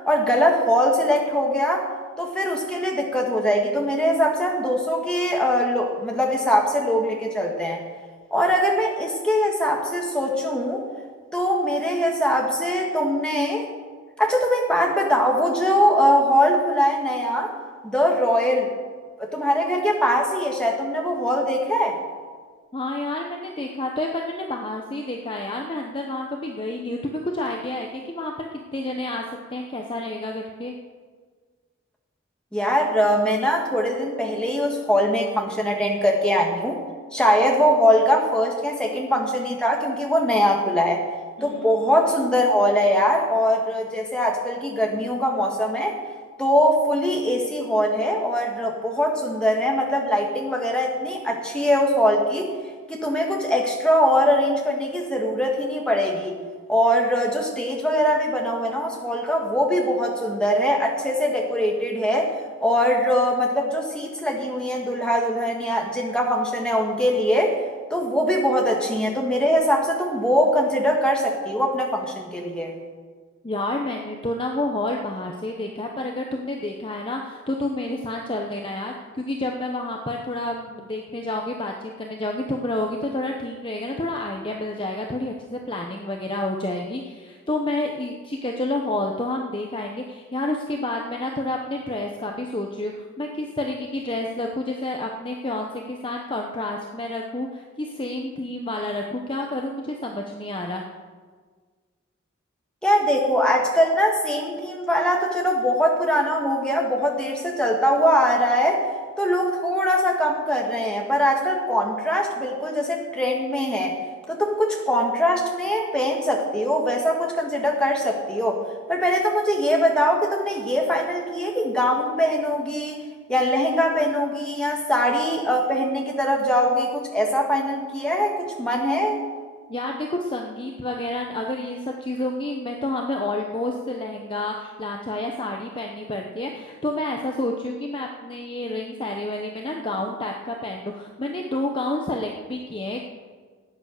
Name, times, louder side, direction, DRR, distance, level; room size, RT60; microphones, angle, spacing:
voice 1, 0.0-1.9 2.2-7.8 8.3-10.8 11.3-13.7 14.2-17.5 17.8-18.7 19.2-22.0 32.5-36.8 37.1-41.0 41.4-45.9 46.4-52.5 52.9-56.4 56.7-62.3 62.6-67.6 67.9-72.7 102.8-108.8 109.2-114.0 114.3-118.6 118.9-123.0 123.3-129.2, equal, 5° left, 0 dB, 1.7 m, -22 dB
voice 2, 22.7-29.2 29.5-30.7 41.4-41.7 73.4-100.8 129.7-143.1, left 1 dB, 25° left, 2 dB, 0.8 m, -29 dB
15.0 x 8.9 x 6.6 m, 1.6 s
head